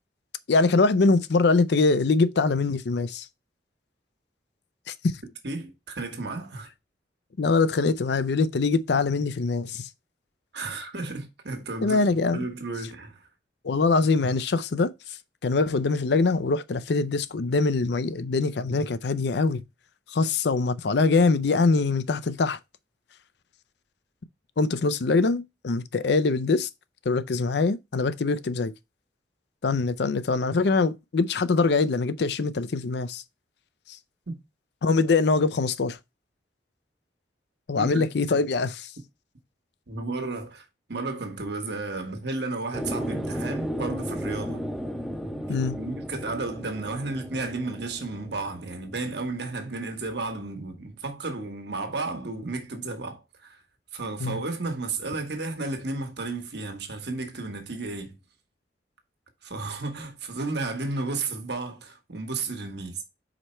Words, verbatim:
يعني كان واحد منهم في مره قال لي انت جاي- ليه جبت اعلى مني في الماس؟ كنت ايه اتخانقت معاه؟ لا انا اتخانقت معاه، بيقول لي انت ليه جبت اعلى مني في الماس؟ كنت إيه رديت مالك يا عم؟ قلت له ايه؟ والله العظيم يعني الشخص ده كان واقف قدامي في اللجنه، ورحت لفيت الديسك قدام المعيد. الدنيا كانت الدنيا كانت هاديه قوي، خاصه ومدفوع لها جامد يعني من تحت لتحت. قمت في نص اللجنه، قمت قالب الديسك، قلت له ركز معايا انا بكتب إيه؟ اكتب زيي. طن طن طن. انا فاكر انا ما جبتش حتى درجه عدله، انا جبت عشرين من ثلاثين في الماس. هو متضايق ان هو جاب خمستاشر. طب اعمل لك ايه طيب يعني؟ أنا مرة مرة كنت بز- بحل أنا وواحد صاحبي امتحان برضه في الرياضة. امم. والناس كانت قاعدة قدامنا وإحنا الاتنين قاعدين بنغش من بعض، يعني باين قوي إن إحنا بننقل زي بعض، بنفكر ومع بعض وبنكتب زي بعض. ف- امم. فوقفنا في مسألة كده إحنا الاتنين محتارين فيها، مش عارفين نكتب النتيجة إيه. ففضلنا قاعدين نبص لبعض ونبص للميز.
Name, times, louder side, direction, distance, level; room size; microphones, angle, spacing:
voice 1, 0.5-3.3 4.9-5.2 7.4-9.9 11.8-12.5 13.6-19.6 20.1-22.6 24.6-26.7 27.1-28.7 29.6-33.2 33.9-34.0 34.8-36.0 37.7-38.9 45.5-45.8 54.2-54.4, left 3 dB, 65° left, 0.5 m, -23 dB
voice 2, 5.4-6.7 10.5-12.0 12.3-13.2 34.3-34.4 37.8-38.4 39.9-44.7 45.7-53.6 53.9-58.2 59.4-63.0, right 3 dB, 65° right, 1.4 m, -33 dB
sound 1, 42.7-49.6, equal, ahead, 0.7 m, -34 dB
5.0 x 4.3 x 4.4 m
head